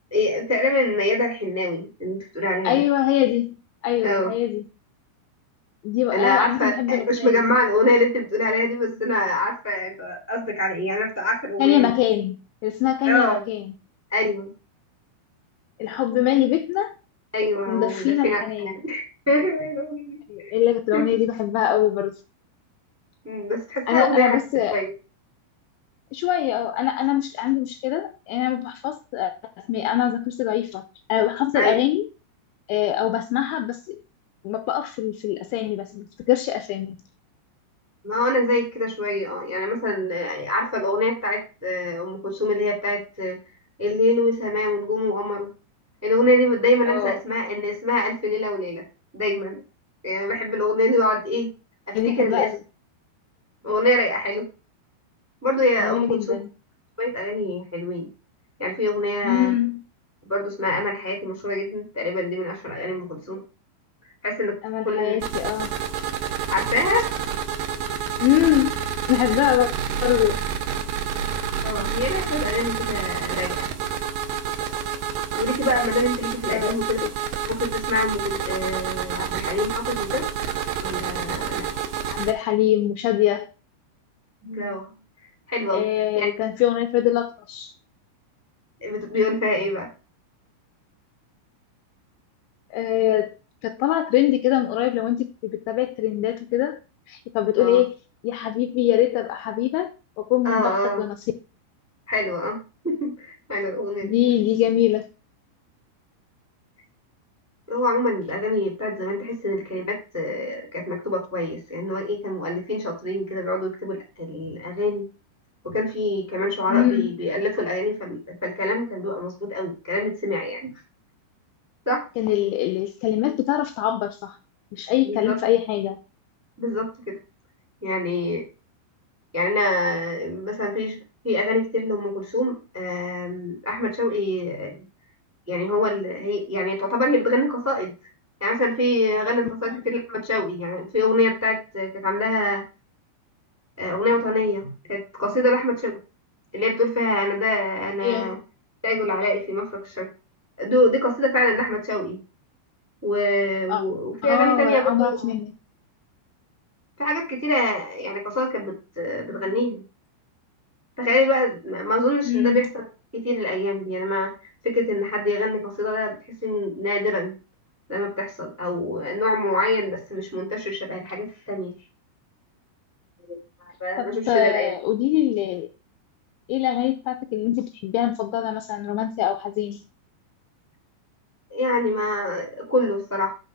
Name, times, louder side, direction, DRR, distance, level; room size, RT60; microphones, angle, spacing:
voice 1, 0.1-2.8 4.0-4.3 6.1-11.9 13.0-13.4 14.1-14.5 17.3-20.5 20.9-21.0 23.2-24.4 24.7-24.9 31.5-31.7 38.0-43.4 43.8-45.5 46.0-48.8 49.1-49.6 50.0-51.5 51.9-52.5 53.6-54.5 55.4-56.2 57.0-58.1 58.6-59.5 60.3-63.4 64.2-64.6 64.8-65.2 66.5-67.1 71.6-73.7 75.3-77.0 77.5-80.3 80.8-81.7 84.4-84.9 85.5-85.9 86.1-86.3 88.8-89.9 97.6-97.8 100.4-101.0 102.1-102.6 102.8-104.1 107.7-115.0 115.6-120.7 121.8-122.0 125.0-125.3 126.6-127.2 127.8-128.4 129.3-131.0 131.2-134.8 135.5-137.9 138.4-142.6 143.8-146.0 146.5-148.4 148.8-150.1 150.6-152.2 153.0-155.3 157.0-159.8 161.0-162.8 163.1-164.3 164.6-166.1 166.4-167.3 167.9-171.7 173.3-173.4 173.8-174.7 181.5-183.3, left 2 dB, 10° right, 2 dB, 0.8 m, -24 dB
voice 2, 2.6-3.6 3.8-4.6 5.8-7.4 11.6-12.4 12.6-13.7 15.8-16.9 17.7-18.7 20.3-22.1 23.9-24.8 26.1-29.3 29.7-30.8 31.1-32.1 32.7-34.0 34.4-37.0 46.9-47.2 51.9-52.6 55.8-56.5 59.2-59.8 64.6-65.7 68.2-68.8 69.1-69.7 70.0-70.4 76.5-77.1 82.1-83.5 85.7-87.7 92.7-93.3 93.6-96.8 97.1-98.0 98.2-99.9 100.2-101.2 104.0-105.1 116.7-117.1 122.2-124.4 124.7-126.0 139.7-139.8 148.0-148.4 153.7-153.8 154.2-155.5 162.3-162.7 174.0-175.7 176.5-179.8, left 13 dB, 85° left, 9 dB, 2.7 m, -23 dB
sound 1, 65.2-82.3, right 8 dB, 75° right, 2.5 m, -29 dB
8.2 x 6.3 x 5.8 m, 0.32 s
omnidirectional pair, 6.0 m